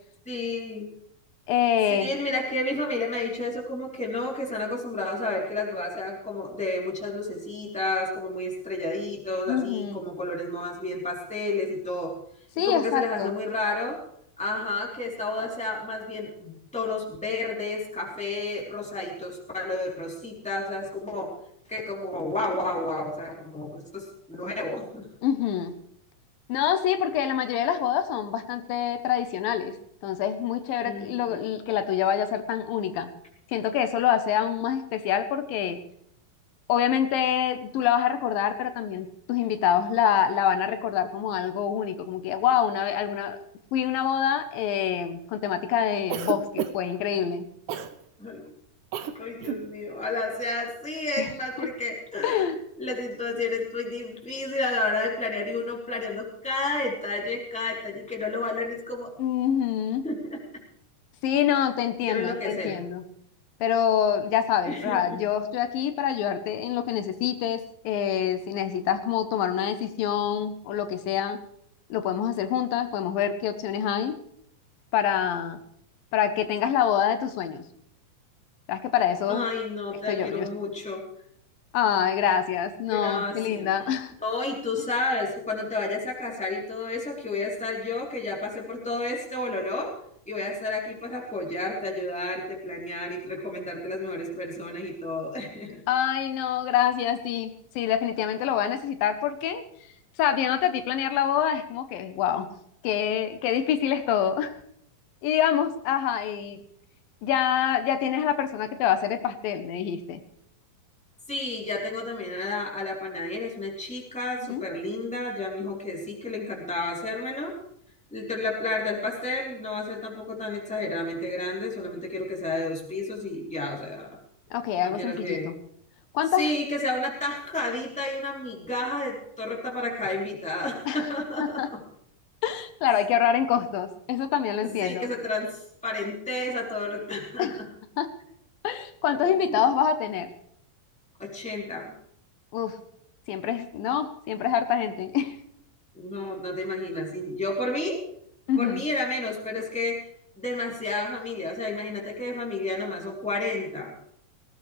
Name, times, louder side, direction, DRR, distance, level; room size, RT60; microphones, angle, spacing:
voice 1, 0.3-0.9 1.9-12.1 12.6-14.0 14.4-21.3 21.7-25.1 30.8-31.4 48.2-48.5 49.1-52.5 52.8-59.1 60.0-60.4 62.1-62.8 64.7-65.2 79.3-81.0 82.9-83.7 84.2-89.9 90.3-95.8 111.3-117.5 118.1-124.2 124.8-125.6 126.4-131.8 134.6-137.7 139.2-139.7 141.2-141.9 145.9-148.0 148.5-150.1 150.4-153.9, left 2 dB, ahead, -2 dB, 2.9 m, -31 dB
voice 2, 1.5-2.1 9.5-10.0 12.6-13.3 25.2-25.7 26.5-29.8 30.0-33.1 33.5-35.8 36.7-43.4 43.7-47.5 51.2-51.3 51.6-51.7 52.2-52.6 59.2-60.0 61.2-63.0 63.6-71.4 71.9-74.2 74.9-75.6 76.1-77.7 78.7-79.4 80.1-80.5 81.7-84.1 95.9-99.6 100.2-102.5 102.8-104.5 105.2-106.6 107.2-110.2 114.5-114.6 124.5-125.5 126.1-126.5 130.9-131.1 131.4-131.7 132.4-135.1 137.4-137.5 138.0-138.1 138.6-140.3 142.5-142.8 143.3-145.3 148.5-148.8, left 9 dB, 85° left, 9 dB, 2.8 m, -26 dB
Cough, 46.1-47.0 47.7-47.9 48.9-49.1 49.4-49.6, right 8 dB, 90° right, 1.3 m, -30 dB
19.0 x 17.0 x 3.3 m, 0.69 s
omnidirectional pair, 4.0 m